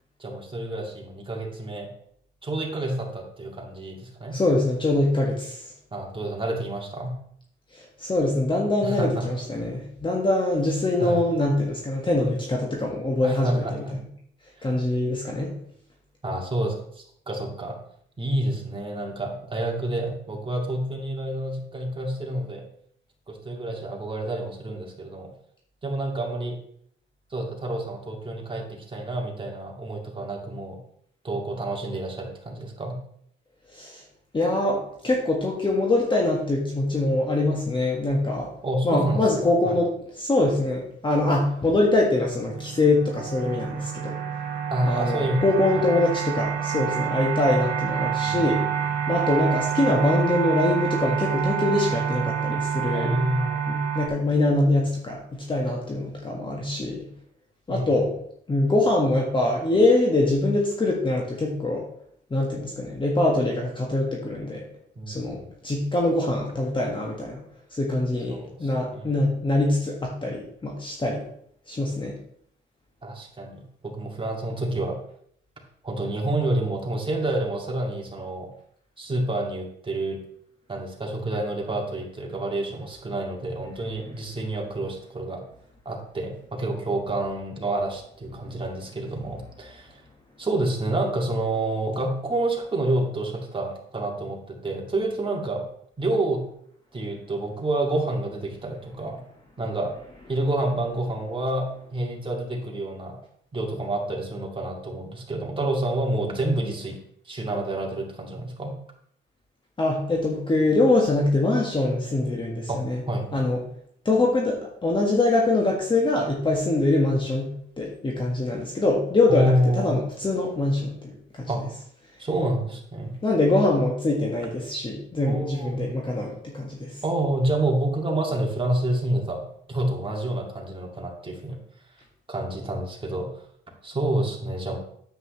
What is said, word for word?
じゃあもう一人暮らしにかげつめ、ちょうどいっかげつ経ったっていう感じですかね。そうですね、ちょうどいっかげつ。あ、どうですか、慣れてきました？そうですね、だんだん慣れてきましたね。だんだん自炊の、なんていうんですかね、手の抜き方とかも覚え始めてみたいな感じですかね。あ、そうです。そっかそっか。いいですね。なんか、大学で、僕は東京にいる間の実家に暮らしてるので、結構一人暮らし憧れたりもするんですけれども、でもなんかあんまり、どうですか、太郎さんは東京に帰ってきたいな、みたいな思いとかはなく、もう、登校楽しんでいらっしゃるって感じですか？いやー、結構東京戻りたいなっていう気持ちもありますね。なんか、お、そうまあ、なんですね。まず高校はい。の、そうですね、あの、あ、戻りたいっていうのはその帰省とかそういう意味なんですけど、あああ、そういう意の、味で。高校の友達とか、そうですね、会いたいなっていうのもあるし、まあ、あとなんか好きなバンドのライブとかも結構東京でしかやってなかったりすおる、なんかマイナーなやつとか行きたいなっていうのとかもあるし、ー、うんうん。あと、うんご飯もやっぱ家で自分で作るってなると結構、なんていうんですかね、レパートリーが偏ってくるんで、その、実家のご飯食べたいな、みたいな、そういう感じにそうですよな、な、ね。なりつつあったり、まあ、したりしますね。確かに。僕もフランスの時は、本当日本よりも、多分仙台よりもさらにそのスーパーに売ってる、なんですか、食材のレパートリーというかバリエーションも少ないので、本当に自炊には苦労したところがあって、まあ、結構共感の嵐っていう感じなんですけれども、そうですね、なんかその学校の近くの寮っておっしゃってたかなと思ってて、というとなんか寮っていうと僕はご飯が出てきたりとか、なんか昼ご飯、晩ご飯は平日は出てくるような量とかもあったりするのかなと思うんですけれども、太郎さんはもう全部自炊、週ななでやられてるって感じなんですか？あ、えっと、僕、寮じゃなくてマンションに住んでるんですよあ、ね。はい。あの、東北だ、同じ大学の学生がいっぱい住んでいるマンションっていう感じなんですけど、寮ではなくて、ただの普お通のマンションっていう感ー、あ、じです。そうなんですね。なんで、ご飯もついてないですし、全部自分で賄うって感じです。ああ、じゃあもう僕がまさにフランスで住んでた寮と同じような感じなのかなっていうふうに感じたんですけど、そうですね。じゃあ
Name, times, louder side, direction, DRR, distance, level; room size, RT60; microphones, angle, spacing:
voice 1, 0.2-1.9 2.4-4.4 5.9-7.2 8.8-9.2 11.0-11.2 13.2-14.0 14.6-14.7 16.2-17.8 18.2-22.6 23.3-25.3 25.8-26.6 27.3-30.8 31.2-33.0 38.6-39.3 39.6-39.8 44.7-45.4 45.7-45.9 48.2-48.9 52.9-53.7 57.7-57.9 65.0-65.5 68.3-69.2 73.0-75.0 75.8-78.5 79.0-80.2 80.7-85.4 85.8-90.0 90.4-95.6 96.0-96.4 96.9-99.2 99.6-99.9 100.3-103.2 103.5-107.0 107.2-108.7 112.7-113.4 119.3-120.0 121.5-121.7 122.2-123.2 125.2-125.9 127.0-129.4 129.7-131.6 132.3-133.4 133.8-134.8, right 1 dB, 25° right, 0 dB, 2.3 m, -28 dB
voice 2, 4.3-5.6 7.7-13.9 14.6-15.5 33.7-34.0 34.3-38.5 38.8-39.9 40.2-44.2 44.8-48.7 49.1-53.2 53.7-57.1 57.7-58.1 58.5-61.9 62.3-64.7 65.1-67.4 67.7-71.2 71.7-72.2 109.8-113.0 113.3-113.6 114.0-121.5 123.2-127.0, left 2 dB, 25° left, -1 dB, 1.6 m, -24 dB
sound 1, 42.0-54.1, right 8 dB, 60° right, 2.6 m, -28 dB
9.5 x 8.1 x 3.3 m, 0.68 s
cardioid pair, 90°, 20 cm